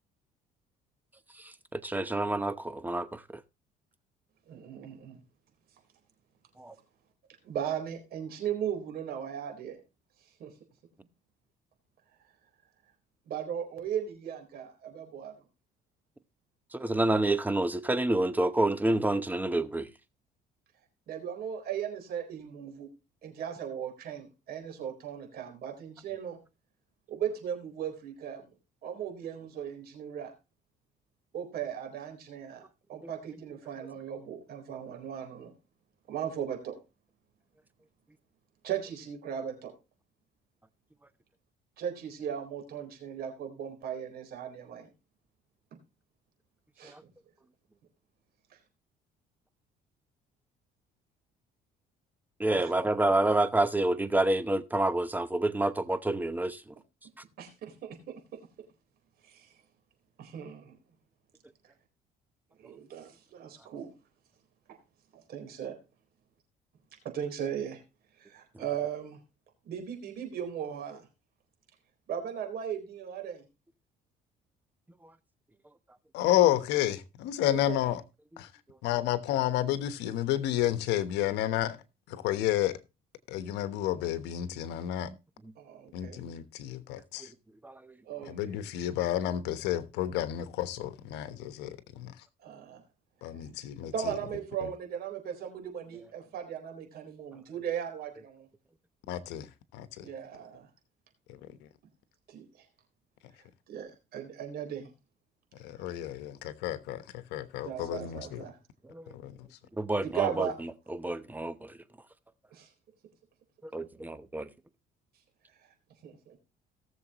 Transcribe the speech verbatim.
Ɛkyerɛkyerɛ ma n'akɔ ma n'akɔhwɛ. Baani enchine move no na wayɛ adeɛ. But ɔyɛ ne yi anka ɛbɛboa no. So sɛ na na ne ka no sika ne ne wɔ nti ɔkɔ ntumi ntɔ ntene ne bebree. Dabi ɔno ɛyɛ ne sɛ ɛmove nti asɛ wɔtwɛn ɛyɛ ne sɛ ɔtɔn no kam but nkyene no obetumi move Africa mu. Ɔmo obi ɛhu sɛ ɔyɛ nkyene wura. Opɛ adankyene a ɔmo package ne fine na ɔyɛ ɔbo ɛmfa wɔn no ano no. Ɔmanfo bɛtɔ. Churches yi kura bɛtɔ. Churches yi a ɔmo tɔn nkyene de akɔ bɔ mpaeɛ ne saa nneɛma yi. Yeah, but I never can say what you got it no pamabo san for bit matter bottom you know. That's cool. I think so. I think so, yeah. Um Bibi Bibi Biomo. Brabena why you know that? Oh, okay. I'm saying no. My my pon my bedu fie me bedu ye nche bia na na ekoye adwuma bi wo baby nti na na intimate but I bedu fie ba na mpese program ne koso na just you know. Ba meti meti. So na me from ne na me pese mo di mani e fa dia na me kan mo nti wo de ya no adwene mo. Mate, mate. Yeah. Yeah, and and that thing. Oh yeah, yeah. Kaka kaka kaka kaka. No boy, no boy, no boy, no boy. No boy.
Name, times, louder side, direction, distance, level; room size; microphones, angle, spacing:
voice 1, 1.4-3.2 6.6-6.8 16.7-19.9 46.8-47.0 52.4-56.6 85.1-85.2 87.6-87.9 108.9-109.1 109.8-110.5 110.9-111.8 113.6-114.5, right 2 dB, 10° right, 0.9 m, -28 dB
voice 2, 4.5-5.2 7.4-9.8 10.4-10.5 13.3-15.4 21.1-22.9 23.2-26.4 27.1-28.5 28.8-30.3 31.3-32.6 32.9-35.5 36.1-36.8 38.6-39.7 41.8-44.9 46.8-47.1 52.6-52.7 57.4-58.2 59.2-59.5 60.2-60.8 62.6-63.9 65.1-65.8 67.0-67.8 68.2-69.2 69.7-71.1 72.1-73.4 77.5-77.8 85.6-86.2 88.0-88.4 92.4-92.8 93.9-98.5 100.0-100.7 102.3-102.5 103.7-104.9 107.6-108.6 110.0-110.5 112.5-112.7 116.0-116.4, right 9 dB, 65° right, 4.1 m, -37 dB
voice 3, 76.1-78.0 78.4-78.5 78.8-81.8 82.1-82.8 83.3-85.1 85.9-87.3 88.3-92.1 93.2-94.1 94.6-94.7 99.1-99.5 99.7-100.0 105.6-108.4 109.1-109.5, left 13 dB, 90° left, 1.2 m, -30 dB
18.0 x 7.2 x 3.0 m
cardioid pair, 110°, 17 cm